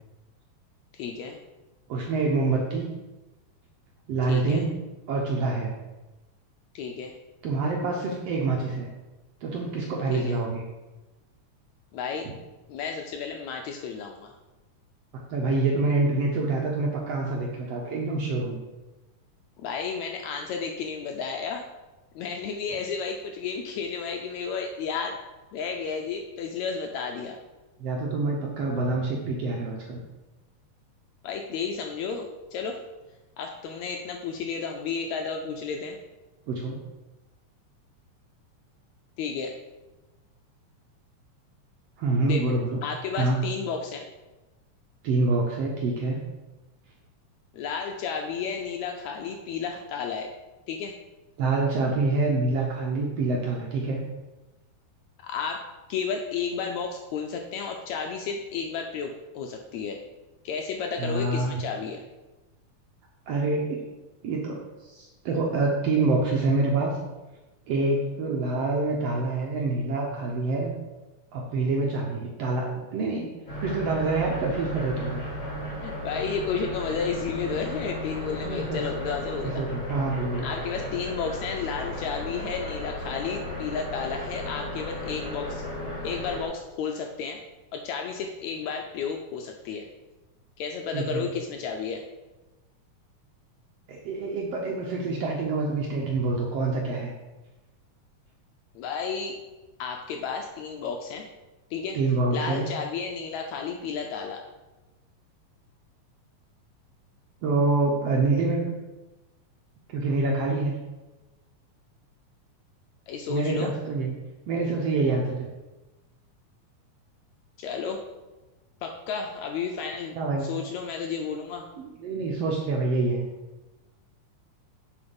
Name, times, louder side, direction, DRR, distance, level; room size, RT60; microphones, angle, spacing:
voice 1, 0.9-1.4 4.3-4.7 6.7-7.1 10.1-10.3 11.9-12.3 12.7-14.3 19.6-21.6 22.1-25.2 25.5-27.4 31.2-32.8 33.4-36.0 39.2-39.5 42.3-42.5 42.8-44.0 47.5-50.3 50.7-50.9 55.2-60.0 60.4-62.0 75.8-79.6 80.4-85.6 86.0-87.4 87.7-89.9 90.6-92.0 98.7-99.4 99.8-101.3 101.7-102.0 102.3-104.4 113.1-113.7 117.6-118.0 118.8-120.2 120.4-121.7, left 6 dB, 80° left, 2 dB, 1.7 m, -32 dB
voice 2, 1.9-2.9 4.1-4.7 5.1-5.7 7.4-8.9 9.4-10.6 15.3-18.6 27.8-30.0 36.5-36.8 42.0-42.8 43.1-43.4 45.0-46.2 51.4-54.0 61.0-61.5 63.3-63.8 64.2-66.9 67.7-70.7 71.3-73.3 73.6-75.2 78.4-78.8 79.4-80.5 90.9-91.3 93.9-97.1 101.9-102.7 107.4-108.6 109.9-110.8 113.3-114.1 114.5-115.5 120.1-120.4 121.8-123.2, right 3 dB, 70° right, -1 dB, 1.5 m, -26 dB
sound 1, 73.5-86.5, left 1 dB, 50° left, 3.7 m, -35 dB
7.0 x 4.7 x 5.2 m, 1.1 s
omnidirectional pair, 3.7 m